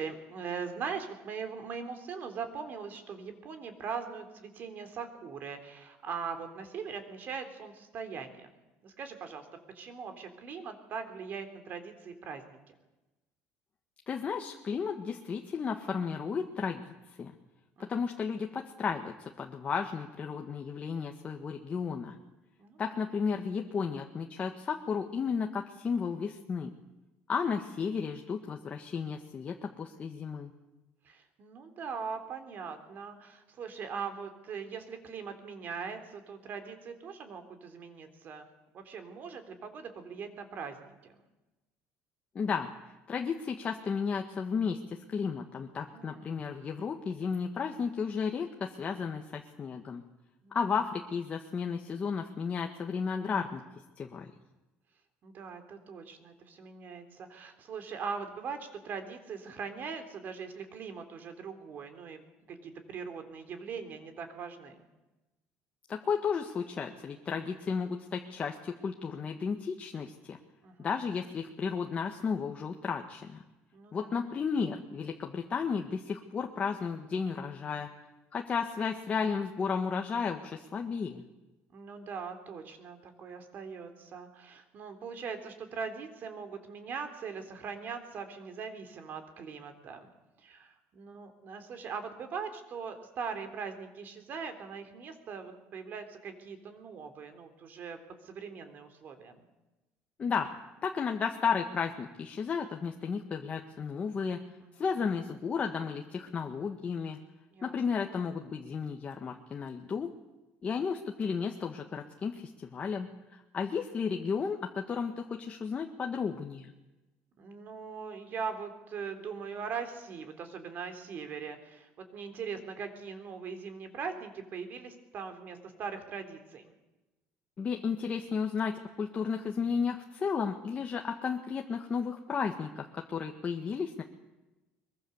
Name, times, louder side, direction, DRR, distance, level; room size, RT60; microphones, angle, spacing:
voice 1, 0.0-8.5 8.8-9.5 9.8-12.7 17.8-17.9 22.6-23.0 31.0-38.5 38.7-41.2 45.7-46.2 50.4-50.6 55.2-62.2 62.5-64.9 70.6-70.9 73.7-74.2 81.7-90.1 90.4-99.4 104.6-104.8 107.5-108.1 114.2-114.5 117.4-126.7, right 6 dB, 40° right, 7 dB, 3.5 m, -41 dB
voice 2, 14.1-16.8 17.1-17.3 17.8-22.2 22.8-26.7 27.3-30.5 42.3-42.7 43.1-50.0 50.5-53.6 54.0-54.3 65.9-70.4 70.8-73.4 73.9-77.9 78.3-81.2 100.2-100.5 100.8-104.4 104.8-107.2 107.6-110.1 110.6-116.7 127.6-134.0, left 6 dB, 30° left, 3 dB, 1.5 m, -33 dB
23.0 x 22.5 x 7.2 m, 1.1 s
cardioid pair, 150°, 5 cm